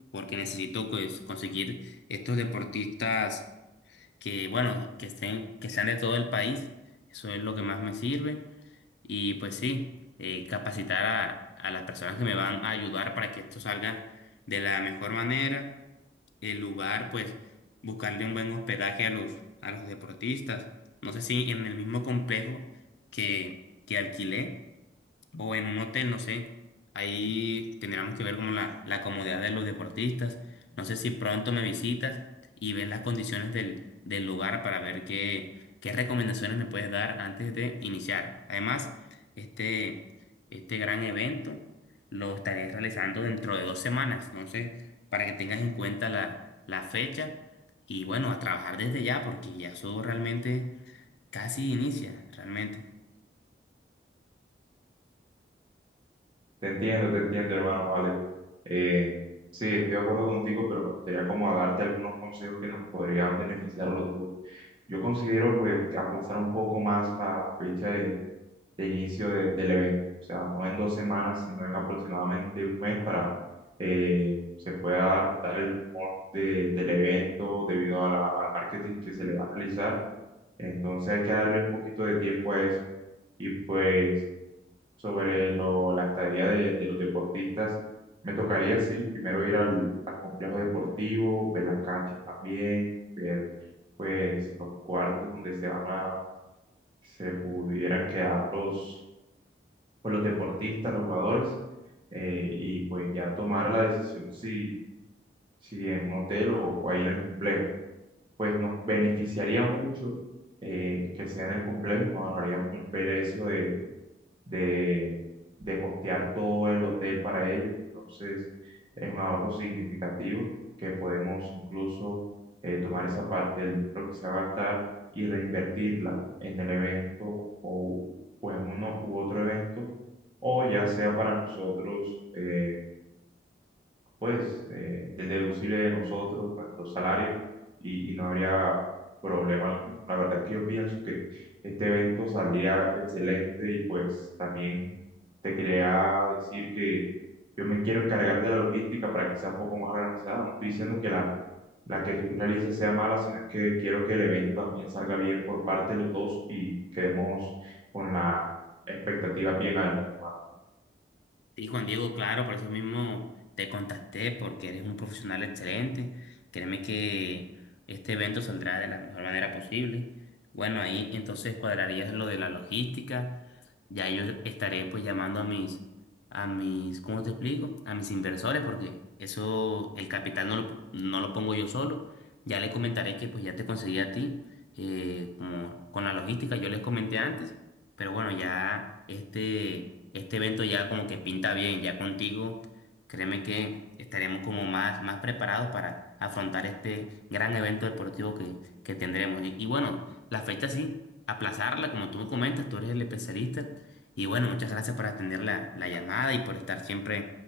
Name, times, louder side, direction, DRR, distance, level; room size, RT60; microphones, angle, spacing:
voice 1, 0.1-3.4 4.0-6.7 7.1-8.4 9.1-9.8 10.2-14.0 14.5-15.7 16.4-17.3 17.8-20.6 21.0-22.6 23.1-23.5 23.9-24.5 25.3-26.5 26.9-30.4 30.7-32.2 32.6-33.8 34.1-35.4 35.8-38.9 39.4-40.0 40.5-41.6 42.1-44.7 45.1-46.4 46.7-47.3 47.9-51.0 51.3-52.8 161.6-163.2 163.6-167.4 167.9-170.1 170.5-173.3 173.9-175.8 176.3-182.0 182.5-184.4 184.8-187.5 188.0-189.9 190.1-192.6 193.1-198.6 198.8-200.0 200.3-200.9 201.3-203.7 204.2-207.2, left 4 dB, 85° left, 8 dB, 0.6 m, -32 dB
voice 2, 56.6-58.1 58.7-59.1 59.5-68.1 68.8-69.9 70.3-73.3 73.8-74.4 74.7-80.0 80.6-81.7 82.0-82.8 83.4-84.1 85.0-87.7 88.2-89.9 90.2-92.9 93.2-93.4 94.0-96.2 97.2-98.9 100.0-101.4 102.1-104.7 105.7-107.6 108.4-110.1 110.6-113.7 114.5-115.1 115.6-117.7 118.1-118.4 119.0-120.4 120.8-122.2 122.6-124.8 125.2-127.4 127.6-127.9 128.4-129.8 130.4-132.8 134.2-137.3 137.8-138.8 139.2-144.1 144.4-144.8 145.4-147.0 147.6-151.3 151.9-158.5 158.9-159.9 160.2-160.3, equal, 30° right, -4 dB, 1.7 m, -29 dB
8.0 x 3.0 x 4.9 m, 0.97 s
head